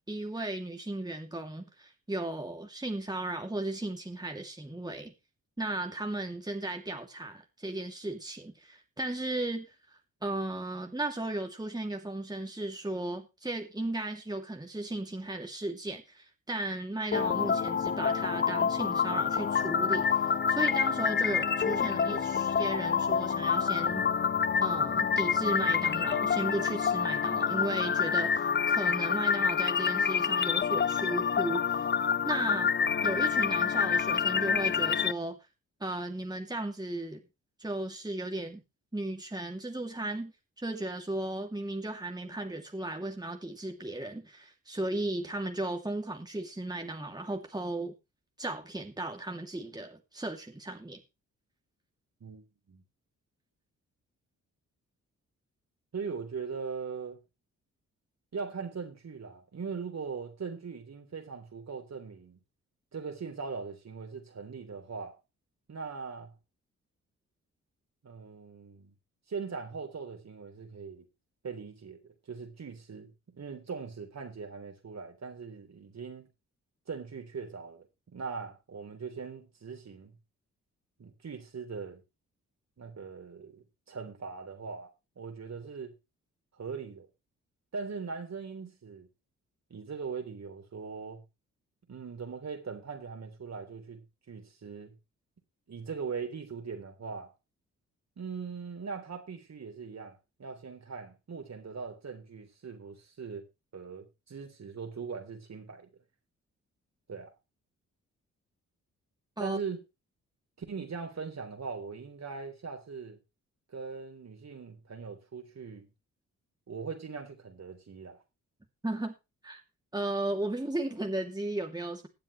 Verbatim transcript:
一位女性员工有性骚扰或是性侵害的行为，那他们正在调查这件事情，但是呃，那时候有出现一个风声是说这应该是有可能是性侵害的事件，但麦当劳目前只把它当性骚扰去处理，所以当时候就有出现了一些人说想要先呃抵制麦当劳，先不去吃麦当劳，因为觉得可能麦当劳在这件事情上有所疏忽。那有一群男校的学生就会觉得说，呃，你们这样子就是有点女权自助餐，就觉得说明明就还没判决出来，为什么要抵制别人？所以他们就疯狂去吃麦当劳，然后 po 照片到他们自己的社群上面。嗯，所以我觉得要看证据啦，因为如果证据已经非常足够证明这个性骚扰的行为是成立的话，那嗯，先斩后奏的行为是可以被理解的，就是据吃，因为纵使判决还没出来，但是已经证据确凿了，那我们就先执行据吃的那个惩罚的话，我觉得是合理的。但是男生因此以这个为理由说，嗯，怎么可以等判决还没出来就去据吃？以这个为立足点的话，嗯，那他必须也是一样，要先看目前得到的证据是不是呃支持说主管是清白的，对啊。但是听你这样分享的话，我应该下次跟女性朋友出去，我会尽量去肯德基啦。呃，我不确定肯德基有没有什么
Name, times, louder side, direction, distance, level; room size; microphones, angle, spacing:
voice 1, 0.1-5.1 5.6-24.1 24.6-31.9 32.2-32.7 33.0-35.4 35.8-37.2 37.6-38.6 38.9-47.9 48.4-51.0 109.4-109.6 118.8-119.1 119.4-119.6 119.9-122.1, right 2 dB, 10° right, 2.7 m, -35 dB
sound 1, 17.1-35.1, left 6 dB, 35° left, 0.6 m, -27 dB
voice 2, 52.2-52.8 55.9-57.2 58.3-62.4 62.9-65.2 65.7-66.3 68.0-68.9 69.3-71.0 71.4-72.0 72.3-76.3 76.9-77.9 78.1-80.2 81.0-82.0 82.8-84.9 85.2-85.9 86.6-87.1 87.7-89.1 89.7-91.2 91.9-95.0 95.7-97.3 98.2-103.5 103.7-105.9 107.1-107.3 109.4-109.8 110.6-113.2 113.7-115.9 116.7-118.2, right 5 dB, 55° right, 3.6 m, -40 dB
20.5 x 7.6 x 3.2 m
supercardioid pair, 55°, 33 cm